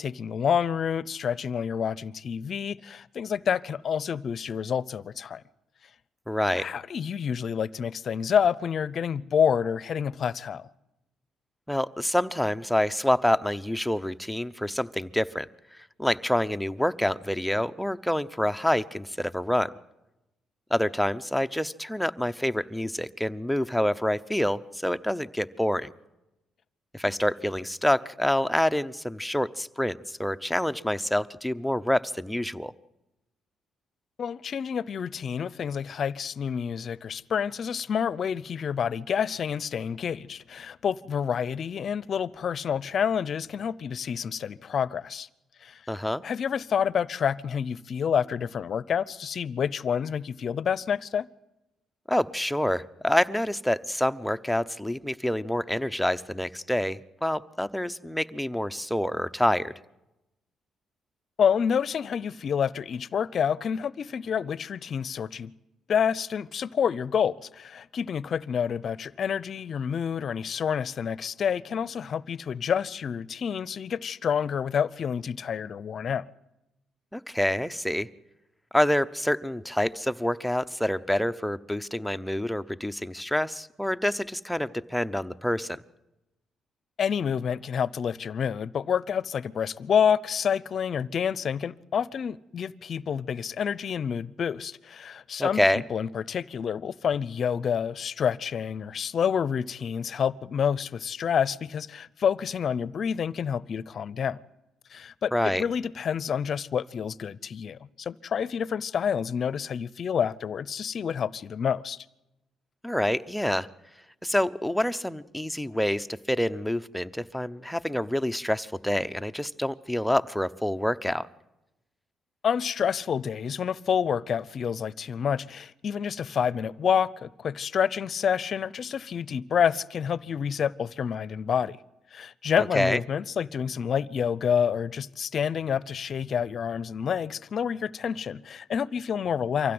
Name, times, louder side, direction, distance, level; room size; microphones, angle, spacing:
voice 1, 0.0-5.4 6.5-10.7 34.2-45.3 45.6-45.8 46.2-51.3 61.4-65.5 65.9-76.3 87.0-104.4 104.9-112.1 122.4-131.8 132.1-139.7, left 7 dB, 55° left, 0.7 m, -28 dB
voice 2, 6.3-6.7 11.7-15.5 16.0-19.7 20.7-25.9 26.9-32.7 45.9-46.2 52.1-59.7 77.1-78.1 78.7-85.8 95.4-95.8 105.3-105.6 112.8-113.7 114.2-121.3 132.7-133.0, left 1 dB, 5° left, 0.8 m, -27 dB
24.5 x 16.0 x 7.9 m
cardioid pair, 90°, 0 cm